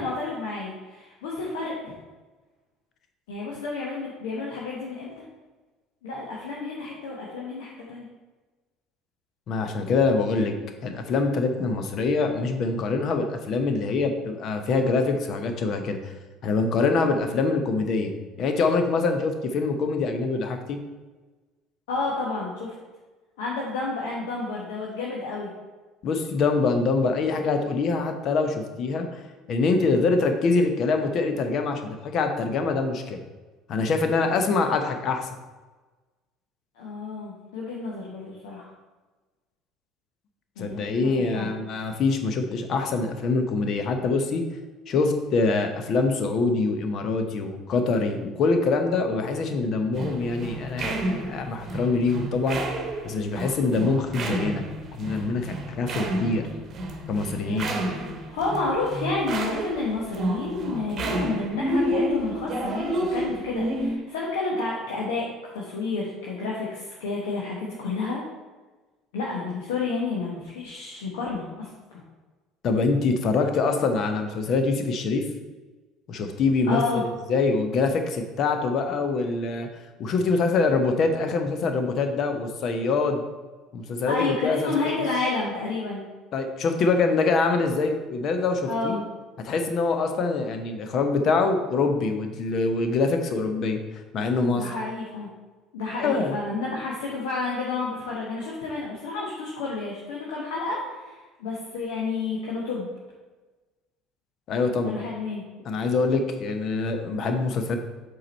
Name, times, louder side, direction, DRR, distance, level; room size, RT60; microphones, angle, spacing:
voice 1, 0.0-1.9 3.3-5.1 6.0-8.1 21.9-22.7 23.4-25.5 36.8-38.7 40.6-41.5 57.5-65.2 65.5-68.2 69.1-72.0 76.7-77.0 84.1-86.0 88.6-89.0 94.5-95.3 95.7-102.9 104.8-105.4, left 3 dB, 65° left, -3 dB, 1.2 m, -30 dB
voice 2, 9.5-10.5 10.8-16.1 16.4-20.8 26.0-29.2 29.5-33.2 33.7-35.3 40.6-44.5 44.9-52.6 53.0-54.7 55.0-56.5 57.1-57.7 72.6-75.2 76.1-76.8 77.3-79.7 80.0-83.2 83.7-85.0 86.3-89.0 89.4-93.8 94.1-94.6 96.0-96.4 104.5-104.9 105.6-107.8, left 3 dB, 45° left, 6 dB, 1.0 m, -24 dB
sound 1, 49.9-64.0, right 1 dB, 40° right, 1.1 m, -30 dB
7.7 x 4.8 x 4.3 m, 1.3 s
figure-of-eight pair, 60°, 0 cm